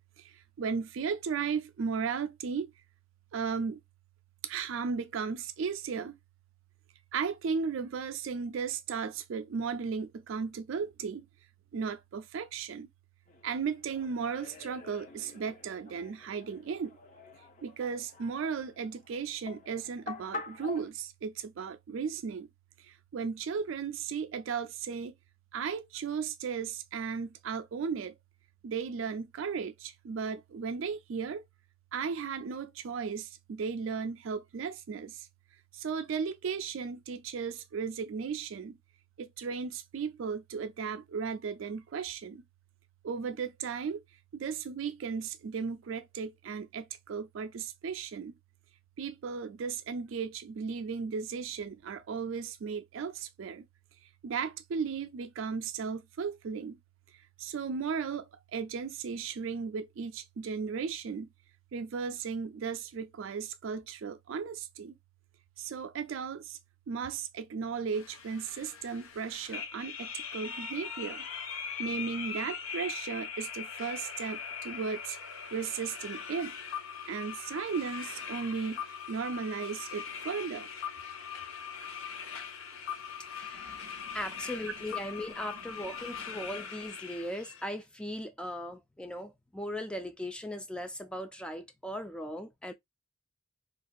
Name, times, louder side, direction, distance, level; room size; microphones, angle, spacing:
voice 1, 0.2-2.7 3.3-3.8 4.4-6.2 7.1-11.3 11.7-12.9 13.4-17.0 17.6-22.5 22.8-25.1 25.5-28.1 28.6-31.4 31.9-35.3 35.7-38.8 39.2-42.4 43.0-44.0 44.3-48.3 49.0-53.7 54.2-56.8 57.4-61.3 61.7-65.0 65.6-66.6 66.9-71.2 71.8-75.2 75.5-76.6 77.1-78.8 79.1-80.7 83.5-84.2, right 6 dB, 70° right, 0.4 m, -35 dB
sound 1, 13.3-20.9, left 3 dB, 40° left, 0.6 m, -47 dB
sound 2, 67.9-87.7, left 6 dB, 85° left, 0.5 m, -41 dB
voice 2, 83.3-92.7, left 1 dB, 5° left, 0.3 m, -39 dB
2.5 x 2.3 x 2.5 m
head